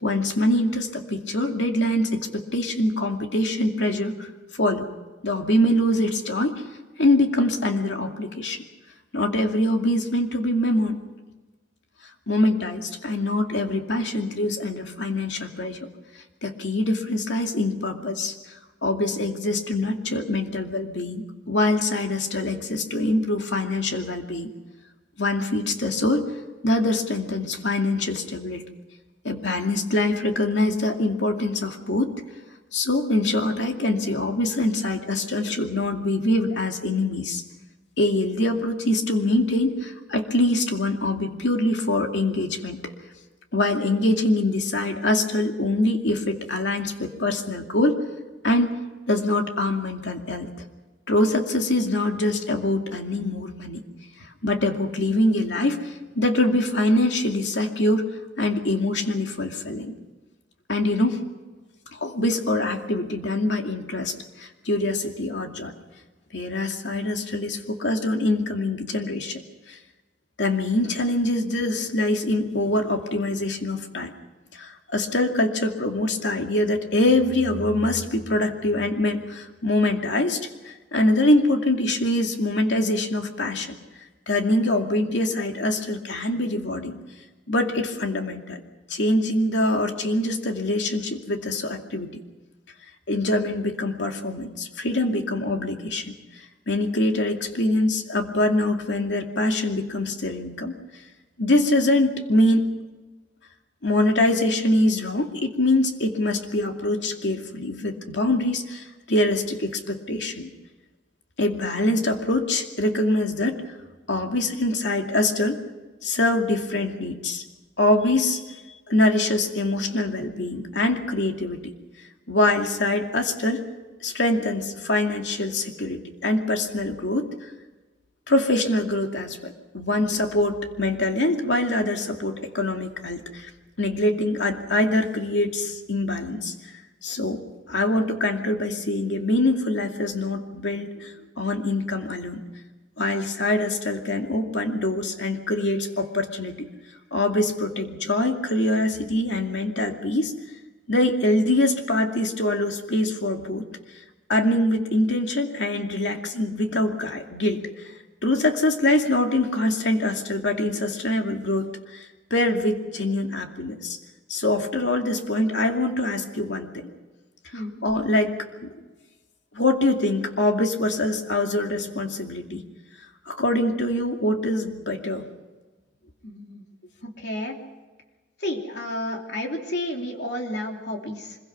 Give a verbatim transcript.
Once money enters the picture, deadlines, expectation, competition, pressure follow. The hobby may lose its joy and becomes another obligation. Not every hobby is meant to be memorized momentized, and not every passion thrives under financial pressure. The key difference lies in purpose. Hobbies exist to nurture mental well being, while side hustle exists to improve financial well being. One feeds the soul, the other strengthens financial stability. A balanced life recognizes the importance of both. So, in short, I can say hobbies and side hustle should not be viewed as enemies. A healthy approach is to maintain at least one hobby purely for engagement, while engaging in the side hustle only if it aligns with personal goal and does not harm mental health. True success is not just about earning more money, but about living a life that would be financially secure and emotionally fulfilling. And you know, hobbies or activity done by interest, curiosity, or joy, whereas side hustle is focused on incoming generation. The main challenge is this lies in over optimization of time. Hustle culture promotes the idea that every hour must be productive and men- momentized. Another important issue is momentization of passion. Turning a hobby into a side hustle can be rewarding, but it's fundamental. Changing the or changes the relationship with the so activity. Enjoyment become performance, freedom become obligation. Many creators experience a burnout when their passion becomes their income. This doesn't mean monetization is wrong, it means it must be approached carefully with boundaries, realistic expectation. A balanced approach recognizes that hobbies and side hustle serve different needs. Hobbies nourishes emotional well-being and creativity, while side hustle strengthens financial security and personal growth, professional growth as well. One support mental health while the other support economic health. Neglecting oth- either creates imbalance. So I want to conclude by saying a meaningful life is not built on income alone. While side hustle can open doors and creates opportunity, hobbies protect joy, curiosity, and mental peace. The healthiest path is to allow space for both, earning with intention and relaxing without gui- guilt. True success lies not in constant hustle but in sustainable growth paired with genuine happiness. So, after all this point, I want to ask you one thing. Or, like, what do you think, hobbies versus household responsibility? According to you, what is better? Okay. See, uh, I would say we all love hobbies.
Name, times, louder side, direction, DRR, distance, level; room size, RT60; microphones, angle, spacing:
voice 1, 0.0-4.3 4.6-4.9 5.2-6.5 7.0-8.6 9.1-10.9 12.3-15.9 16.4-18.3 18.8-24.5 25.2-26.3 26.6-28.7 29.2-32.2 32.7-37.4 38.0-42.8 43.5-48.0 48.4-48.7 49.1-50.5 51.1-53.8 54.4-58.1 58.4-60.0 60.7-61.2 61.9-65.7 66.3-69.4 69.7-69.8 70.4-74.1 74.5-83.7 84.3-86.9 87.5-88.6 88.9-92.2 93.1-96.2 96.7-100.8 101.4-102.7 103.8-110.5 111.4-113.6 114.1-115.6 116.0-117.4 117.8-118.4 118.9-121.7 122.3-123.7 124.0-127.5 128.3-133.5 133.8-136.5 137.0-137.4 137.7-142.4 143.0-146.6 147.1-150.3 150.9-153.6 154.3-157.6 158.2-164.0 164.3-166.9 167.5-168.3 168.6-168.7 169.5-172.6 173.3-175.3, left 1 dB, 85° left, 3 dB, 2.5 m, -24 dB
voice 2, 176.2-176.6 177.0-177.6 178.4-181.4, left 1 dB, 65° left, 2 dB, 3.2 m, -31 dB
25.5 x 22.0 x 6.1 m, 1.2 s
head